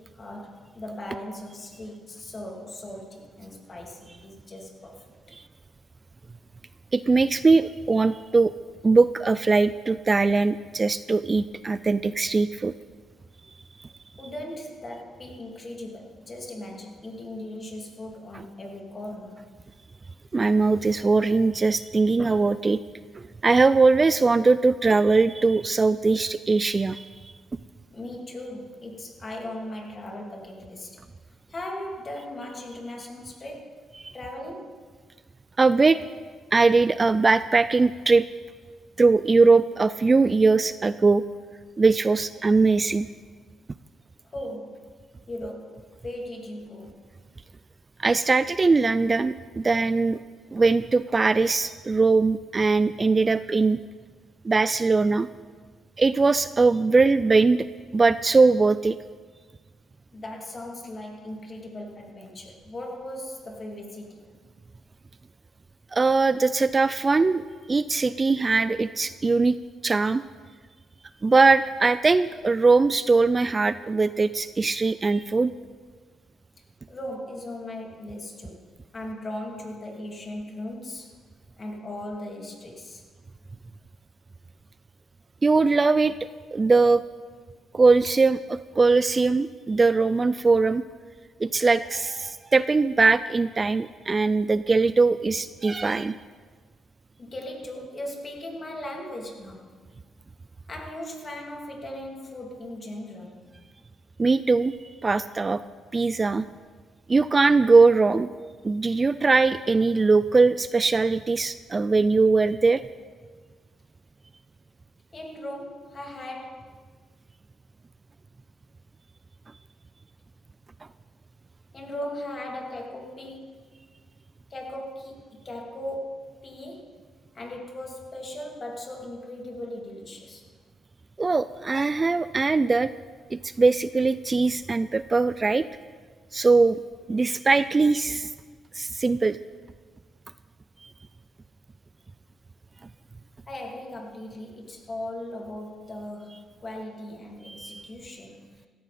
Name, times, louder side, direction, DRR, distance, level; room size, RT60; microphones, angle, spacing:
voice 1, 0.0-5.4 14.2-19.5 27.9-31.0 31.5-34.9 44.3-45.0 45.3-47.1 60.1-64.2 76.9-81.2 81.6-83.0 97.2-99.8 100.7-103.5 115.1-116.7 121.7-123.7 124.5-127.0 127.3-130.5 143.5-148.7, left 1 dB, 35° left, 1 dB, 2.8 m, -38 dB
voice 2, 6.9-8.5 8.8-12.7 13.8-13.9 20.3-22.8 23.1-27.3 35.6-36.0 36.5-38.2 39.0-41.2 41.8-43.1 48.0-50.2 50.5-53.8 54.4-55.3 56.0-57.7 57.9-59.0 65.9-67.4 67.7-69.5 69.8-70.2 71.2-75.5 85.4-86.1 86.5-87.0 87.7-90.8 91.4-96.2 104.2-104.8 105.0-105.6 105.9-106.4 107.1-108.3 108.6-112.8 131.2-132.9 133.3-135.6 136.3-136.8 137.1-138.3 138.7-139.4 140.8-140.9 147.4-147.8, right 3 dB, 30° right, 14 dB, 0.4 m, -21 dB
16.0 x 14.0 x 4.2 m, 1.5 s
cardioid pair, 90°, 0 cm